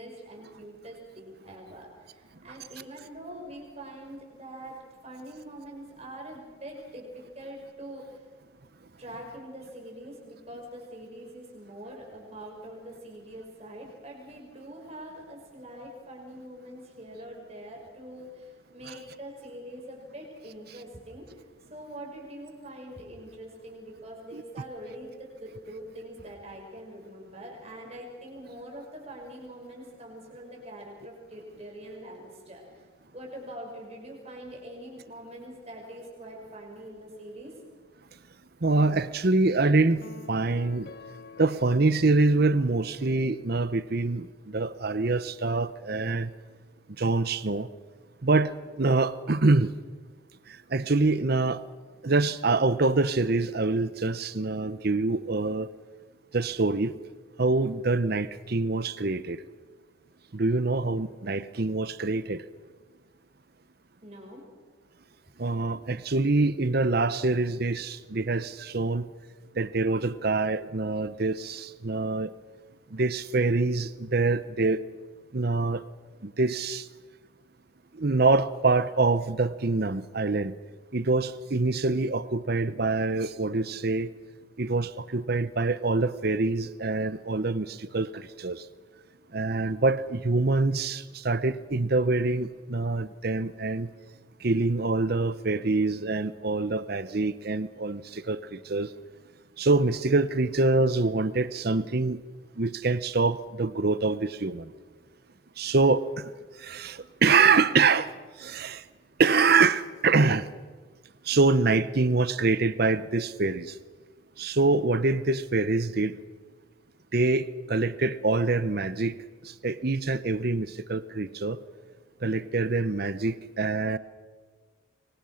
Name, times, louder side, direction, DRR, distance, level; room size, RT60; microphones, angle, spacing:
voice 1, 0.0-8.2 9.0-32.8 33.1-37.5 64.0-64.4, right 1 dB, 30° right, 0 dB, 6.4 m, -44 dB
voice 2, 38.6-40.9 41.4-46.3 47.0-47.7 48.2-49.7 50.5-51.6 52.0-55.7 56.3-57.0 57.4-59.4 60.3-62.4 65.4-69.1 69.5-72.3 72.9-74.8 75.3-75.8 76.2-76.9 77.9-80.5 80.9-84.1 84.6-88.7 89.3-93.9 94.4-98.9 99.6-102.2 102.6-104.7 105.6-106.3 106.6-108.1 108.4-108.8 109.2-110.5 111.2-113.8 114.4-116.1 117.1-119.1 119.4-121.6 122.2-124.0, right 3 dB, 50° right, 15 dB, 0.8 m, -25 dB
sound 1, 40.0-43.5, left 4 dB, 50° left, 1.4 m, -48 dB
24.5 x 24.5 x 6.5 m, 1.4 s
head